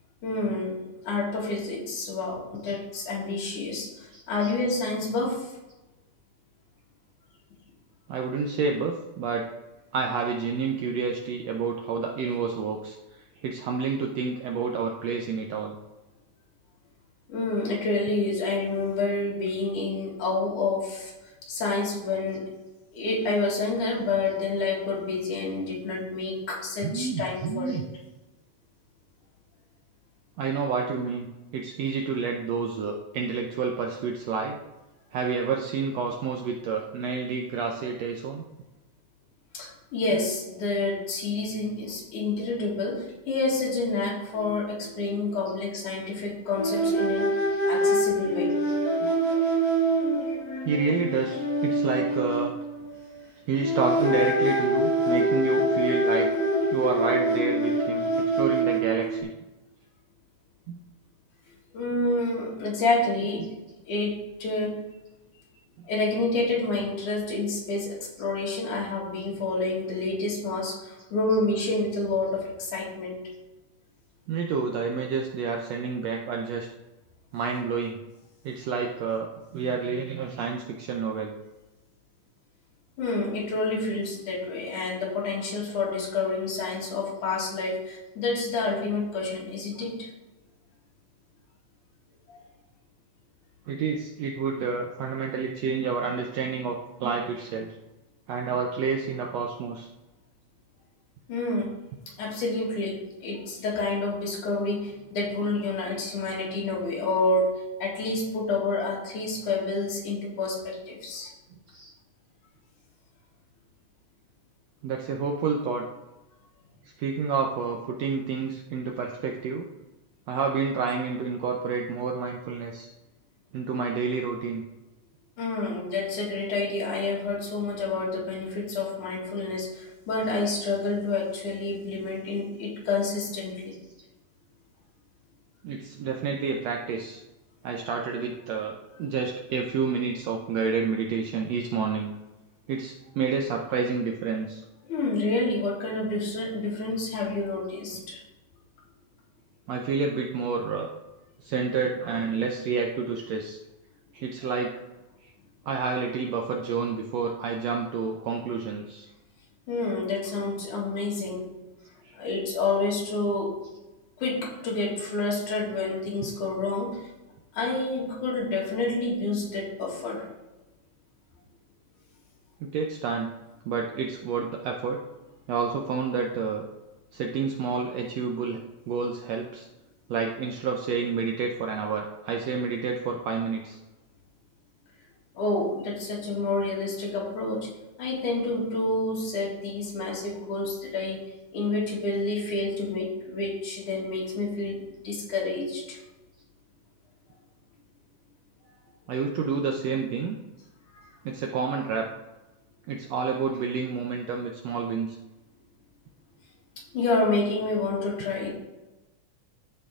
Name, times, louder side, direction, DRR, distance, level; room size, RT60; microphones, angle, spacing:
voice 1, 0.2-5.5 17.3-21.1 21.5-22.5 22.9-27.8 39.5-48.5 61.7-63.5 63.9-64.8 65.9-73.2 83.0-90.1 92.3-92.4 101.3-101.7 102.2-111.3 125.4-133.8 144.9-148.2 159.7-161.5 162.1-163.6 164.2-167.1 167.5-170.3 185.4-187.7 188.0-191.3 191.5-196.0 200.9-201.1 206.9-208.6, left 3 dB, 70° left, -3 dB, 3.4 m, -28 dB
voice 2, 4.1-4.5 8.1-9.5 9.9-15.8 26.8-27.8 30.4-31.3 31.5-34.6 35.1-38.4 40.0-40.2 49.0-49.1 50.6-52.5 53.5-56.3 56.7-58.1 58.4-59.3 60.7-60.8 63.4-63.5 65.8-65.9 74.3-76.7 77.3-78.0 78.4-81.4 93.7-97.7 98.3-99.9 111.7-111.9 114.8-115.9 117.0-119.7 120.3-122.9 123.5-124.6 135.6-137.2 137.6-142.1 142.7-144.6 147.9-148.0 149.7-150.9 151.4-153.6 154.1-154.8 155.7-159.1 172.6-173.3 173.6-175.0 175.5-176.6 177.1-178.6 178.9-179.7 180.1-183.8 199.1-200.4 201.2-202.1 202.9-205.2, right 5 dB, 75° right, 2 dB, 1.6 m, -29 dB
sound 1, 44.3-44.5 44.8-45.0 46.5-53.2 53.6-59.2, right 1 dB, 20° left, 1.1 m, -25 dB
13.0 x 4.6 x 3.6 m, 1.0 s
omnidirectional pair, 3.7 m